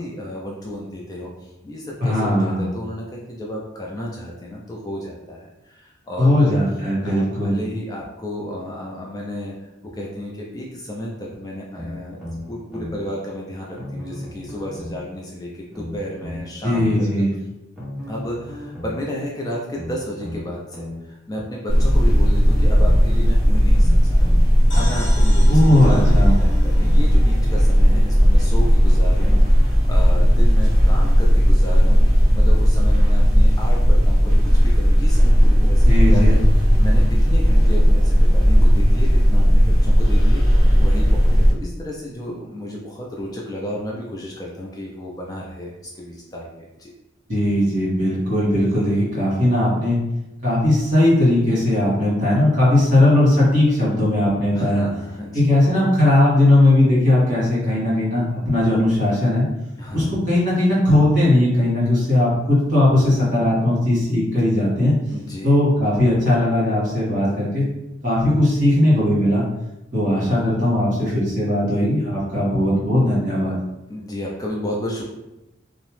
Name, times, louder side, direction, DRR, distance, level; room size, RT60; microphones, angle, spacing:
voice 1, 0.0-6.5 7.0-17.1 18.1-24.2 24.8-46.9 54.5-55.6 59.8-60.2 65.1-65.5 73.9-75.1, left 1 dB, 20° left, -3 dB, 0.3 m, -32 dB
voice 2, 2.0-2.6 6.2-7.6 16.6-17.3 25.5-26.3 35.9-36.3 47.3-50.0 50.4-54.8 55.3-59.4 59.9-64.9 65.4-67.7 68.0-69.4 69.9-73.5, left 1 dB, 40° right, -7 dB, 1.4 m, -18 dB
sound 1, 11.7-13.0 13.8-15.0 15.7-17.0 17.8-19.0 19.7-21.0 21.8-23.0 23.7-25.0 25.8-27.0 27.7-27.8, left 1 dB, ahead, 0.9 m, -34 dB
sound 2, 21.7-41.5, equal, 25° right, 1.4 m, -15 dB
sound 3, 24.7-28.3, left 1 dB, 40° left, 0.7 m, -38 dB
2.8 x 2.0 x 3.1 m, 0.94 s
head